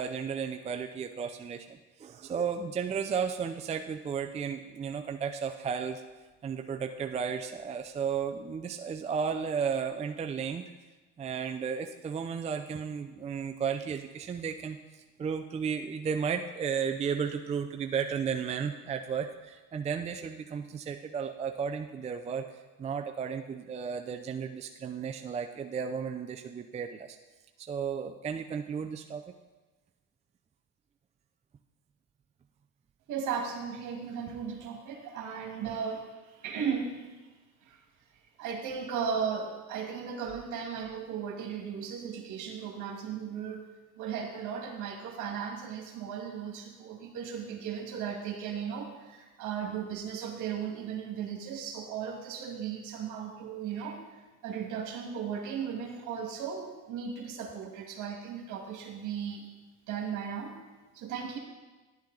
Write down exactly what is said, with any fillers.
gender inequality across generation. So genders also intersect with poverty and you know context of health and reproductive rights. Uh, so this is all uh, interlinked. And uh, if the women are given um, quality education, they can prove to be they might uh, be able to prove to be better than men at work, and then they should be compensated al- according to their work, not according to uh, their gender discrimination. Like if they are women, they should be paid less. So can you conclude this topic? Yes, absolutely. I can conclude the topic, and uh, I think uh, I think in the coming time, I hope poverty reduces. Education programs in rural will help a lot, and microfinance and like small loans to poor people should be given so that they can, you know, uh, do business of their own even in villages. So all of this will lead somehow to, you know, a reduction in poverty. And women also need to be supported. So I think the topic should be done by now. So thank you.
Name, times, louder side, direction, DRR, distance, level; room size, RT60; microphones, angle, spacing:
voice 1, 0.0-6.0 6.4-10.6 11.2-14.8 15.2-22.5 22.8-27.2 27.6-29.3, right 6 dB, 20° right, 5 dB, 0.4 m, -34 dB
voice 2, 33.1-37.1 37.6-37.8 38.4-43.6 44.0-59.5 59.9-60.6 60.9-61.4, right 7 dB, 60° right, 2 dB, 1.9 m, -36 dB
10.5 x 8.3 x 3.9 m, 1.2 s
supercardioid pair, 95°, 34 cm